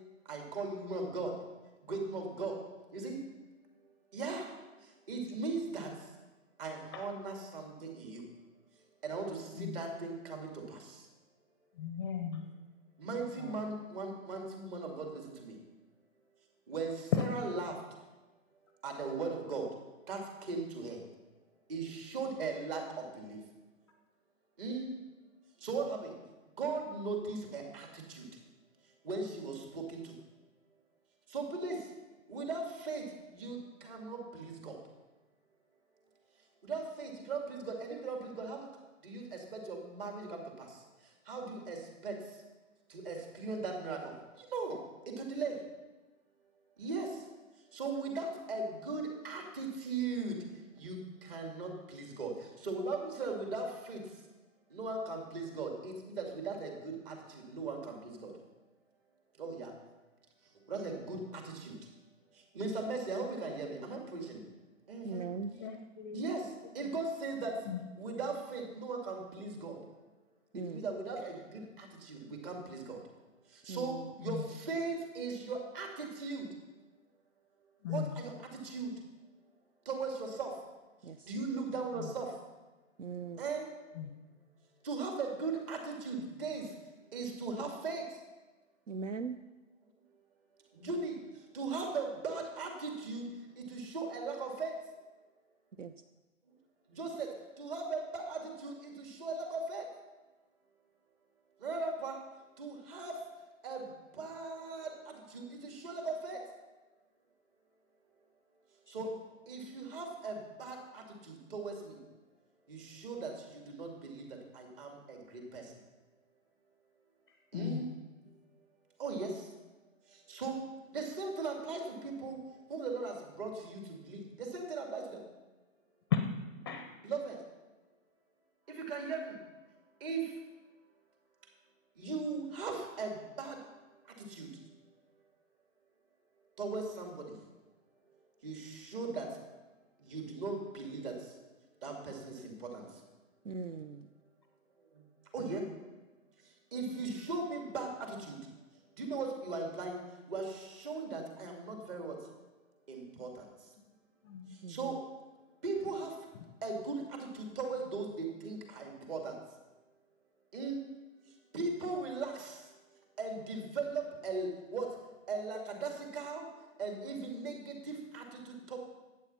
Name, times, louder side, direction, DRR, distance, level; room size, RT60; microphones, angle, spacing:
voice 1, 0.2-1.3 1.9-2.6 2.9-3.2 4.1-4.5 4.8-6.1 6.6-8.2 9.0-11.1 13.0-15.6 16.7-17.8 18.8-19.7 20.1-21.0 21.7-23.4 24.6-24.9 25.6-26.2 26.6-28.3 29.0-30.2 31.3-31.9 32.3-34.8 36.6-38.7 39.0-42.4 42.9-45.6 46.8-47.3 47.7-50.4 50.7-54.2 54.7-58.3 59.4-59.7 60.7-61.8 62.3-64.5 64.9-65.3 66.1-67.6 67.9-69.8 70.5-73.0 73.5-76.5 77.9-78.9 79.8-80.6 81.2-82.4 83.4-83.6 84.8-86.7 87.1-88.2 90.7-93.3 93.6-94.8 96.9-97.3 97.6-99.9 101.6-102.2 102.6-103.2 103.6-106.4 108.9-109.2 109.5-112.0 112.7-115.7 117.5-117.9 119.0-119.5 120.1-120.6 120.9-122.4 122.7-125.2 127.0-127.4 128.7-129.4 130.0-130.4 132.0-133.6 134.0-134.5 136.6-137.4 138.4-139.3 140.0-141.3 141.8-143.0 144.9-145.0 145.3-145.6 146.4-148.4 148.9-150.0 150.3-152.2 152.9-153.7 154.5-155.0 155.6-156.2 156.6-159.4 160.5-160.8 161.5-162.7 163.2-164.9 165.3-166.5 166.8-168.8, right 3 dB, 45° right, 2 dB, 2.5 m, -39 dB
voice 2, 11.8-12.5 13.4-13.5 17.1-17.3 65.6-66.2 66.8-66.9 67.6-67.8 74.2-74.5 77.8-78.2 82.0-82.1 84.0-84.1 108.9-109.0 117.5-117.9 126.1-126.2 126.7-126.9 145.4-145.5 154.2-154.5, left 8 dB, 20° left, 6 dB, 0.5 m, -35 dB
voice 3, 65.0-65.5 70.5-70.9 73.7-74.1 81.0-81.4 83.0-83.4 88.9-89.4 95.8-95.9 143.4-144.1 154.6-155.0, right 5 dB, 70° right, 11 dB, 0.6 m, -40 dB
11.5 x 8.4 x 5.7 m, 1.2 s
figure-of-eight pair, 125°, 39 cm